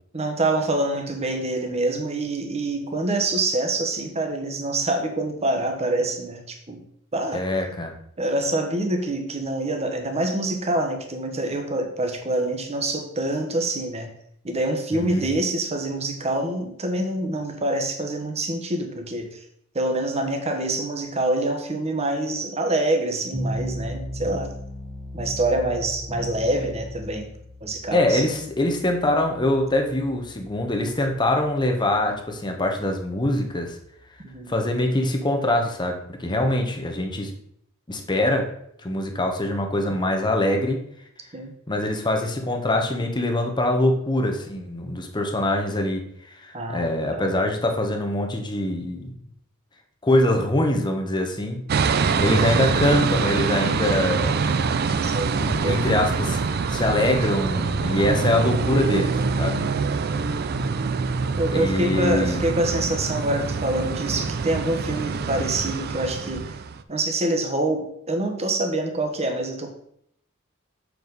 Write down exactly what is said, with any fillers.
Não estavam falando muito bem dele mesmo, e, e quando é sucesso assim, cara, eles não sabem quando parar, parece, né? Tipo, pá, É, cara. era sabido que, que não ia dar, ainda mais musical, né? Que tem muita. Eu, pa- particularmente, não sou tanto assim, né? E daí um filme Uhum. desses, fazer musical, não- também não, não me parece fazer muito sentido, porque, pelo menos na minha cabeça, o musical ele é um filme mais alegre, assim, mais, né? Sei lá, uma história mais, mais leve, né? Também, musical, É, assim. eles, eles tentaram, eu até vi o segundo, eles tentaram levar, tipo assim, a parte das músicas, Uhum. fazer meio que esse contraste, sabe? Porque realmente a gente espera que o musical seja uma coisa mais alegre, Sim. mas eles fazem esse contraste meio que levando para a loucura, assim, no- dos personagens ali. Ah, É, tá. apesar de estar fazendo um monte de coisas ruins, vamos dizer assim, eles ainda cantam, eles ainda, Sim. entre aspas, se alegram, e essa é a loucura deles, sabe? Eu, eu fiquei com a, fiquei E com a sensação agora tu falando disso, que tem algum filme parecido que eu acho que. Não sei se eles roubam. Eu não tô sabendo qual que é, mas eu tô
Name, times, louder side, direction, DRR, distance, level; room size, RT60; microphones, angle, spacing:
voice 1, 0.1-6.8 7.1-7.4 8.2-14.1 14.4-19.3 19.7-24.5 25.1-27.3 27.6-28.2 34.3-34.5 41.3-41.5 46.5-47.2 55.0-55.8 61.4-66.4 66.9-69.7, right 2 dB, 30° right, 4 dB, 1.1 m, -26 dB
voice 2, 7.3-7.9 14.9-15.3 27.9-33.8 34.5-37.3 37.9-38.5 38.8-40.8 41.7-46.1 46.4-49.1 50.0-51.6 51.9-54.7 55.4-59.6 61.5-62.4, left 1 dB, 20° left, 3 dB, 1.0 m, -24 dB
sound 1, 23.3-34.5, equal, 5° right, 1.2 m, -37 dB
sound 2, 51.7-66.8, right 5 dB, 50° right, 0.4 m, -25 dB
7.0 x 4.6 x 4.0 m, 0.71 s
head